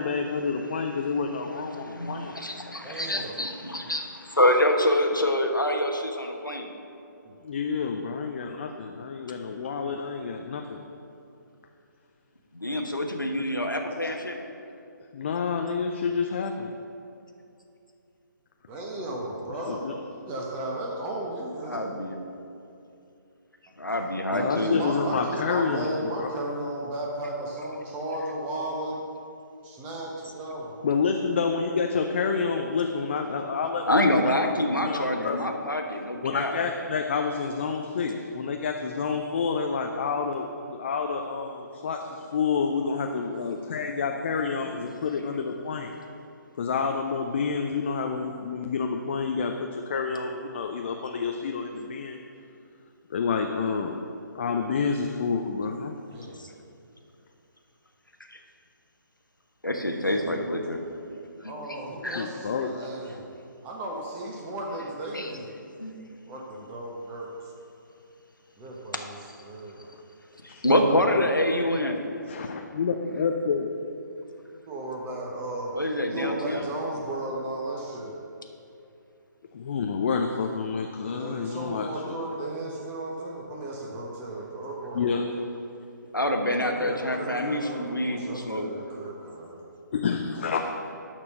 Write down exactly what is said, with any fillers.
back under the plane because there wasn't no room on the plane. So, yo, so, so all your shit's on the plane? Yeah, bro. I ain't got nothing. I ain't got no wallet. I ain't got nothing. Damn, so what you been using your Apple Pay and shit? Nah, nigga, shit just happened. Damn, bro. That's how that's all. I'll be, I'll be high. I shit was in my carry-on. My carry-on backpack or something, charger, wallet, snacks, stuff. But listen though, when you got your carry-on, listen, my, I'll let I ain't gonna lie, I keep my charger in my pocket. No when I got back, I was in zone six. When they got to zone four, they like all the all the um, slots is full. We're gonna have to uh, tag y'all carry-on and put it under the plane. Cause all the little bins, you know how when, when you get on the plane, you gotta put your carry-on, you know, either up under your seat or in the bin. They like, uh, all the bins is full, bro. That shit tastes like liquor. Oh, it's both. I know, see, these more niggas, they can work them dog girls. What part of the A you in? You know, airport. What is that, downtown? Jonesboro and all that shit. I don't know where the fuck I'm at, cuz I ain't so much. Yeah. I would have been out there trying to find me some weed to smoke. No.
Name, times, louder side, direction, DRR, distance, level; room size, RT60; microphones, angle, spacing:
voice 1, 0.0-2.4 7.4-10.9 14.0-14.1 15.1-16.8 19.7-19.9 24.3-26.3 30.8-34.3 34.8-35.4 36.2-45.9 46.6-52.2 53.1-54.0 54.3-55.9 62.2-62.7 70.5-70.6 72.3-73.7 79.5-82.2 84.9-85.3 89.9-90.6, left 5 dB, 35° left, 3 dB, 0.5 m, -29 dB
voice 2, 1.7-6.7 12.5-14.4 21.7-22.2 23.8-24.8 33.9-36.5 56.4-56.5 58.3-58.4 59.6-60.8 62.0-62.3 65.1-65.3 65.8-65.9 70.6-72.0 75.7-76.7 86.1-88.7, left 1 dB, 85° left, 3 dB, 1.2 m, -26 dB
voice 3, 2.8-3.4 7.2-7.4 18.7-21.9 24.3-29.0 29.6-30.7 43.4-43.5 54.1-54.2 56.1-56.4 60.0-60.4 61.4-63.2 63.7-65.5 66.3-67.3 68.6-69.8 74.7-75.7 76.1-78.2 81.0-85.1 86.6-89.6, right 1 dB, 15° right, -1 dB, 1.1 m, -35 dB
12.0 x 4.5 x 6.4 m, 2.6 s
figure-of-eight pair, 140°, 10 cm